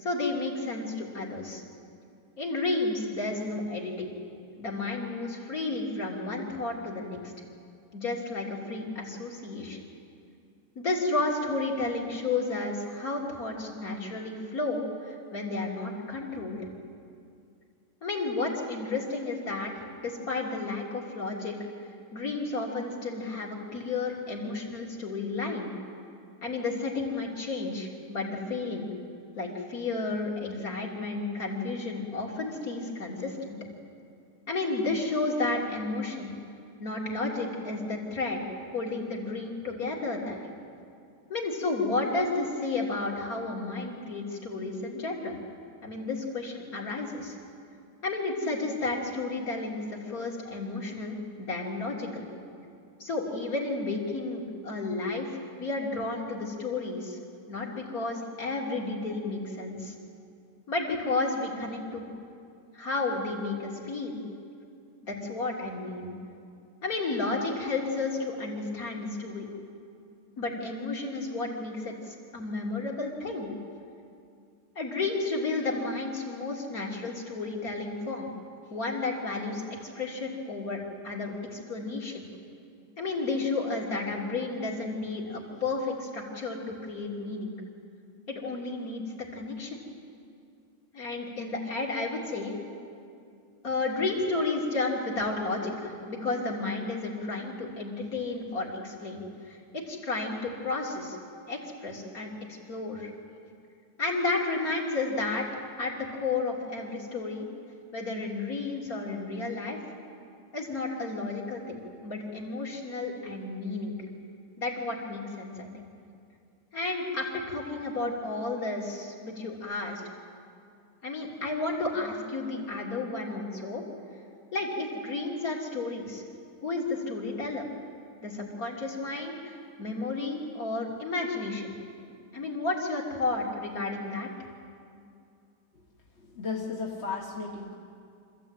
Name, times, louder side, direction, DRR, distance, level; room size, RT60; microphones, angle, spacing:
voice 1, 0.0-1.6 2.4-4.1 4.5-7.3 7.9-9.8 10.8-16.6 18.0-21.5 22.1-25.7 26.4-28.9 29.4-33.6 34.5-36.3 36.8-40.5 41.3-45.4 45.8-47.4 48.0-52.2 53.0-55.3 55.6-57.2 57.5-59.9 60.7-62.1 62.7-64.3 65.0-66.1 66.8-69.5 70.4-73.5 74.8-78.3 78.7-82.2 83.0-87.5 88.3-89.8 90.9-92.6 93.6-101.2 101.5-103.1 104.0-105.5 105.8-107.5 107.9-109.8 110.5-114.0 114.6-115.7 116.7-120.0 121.0-123.8 124.5-126.2 126.6-127.6 128.2-131.7 132.3-134.3, left 3 dB, 60° left, -2 dB, 3.5 m, -32 dB
voice 2, 136.2-137.7, left 5 dB, 40° left, -1 dB, 1.8 m, -34 dB
26.0 x 14.5 x 9.0 m, 2.4 s
omnidirectional pair, 1.8 m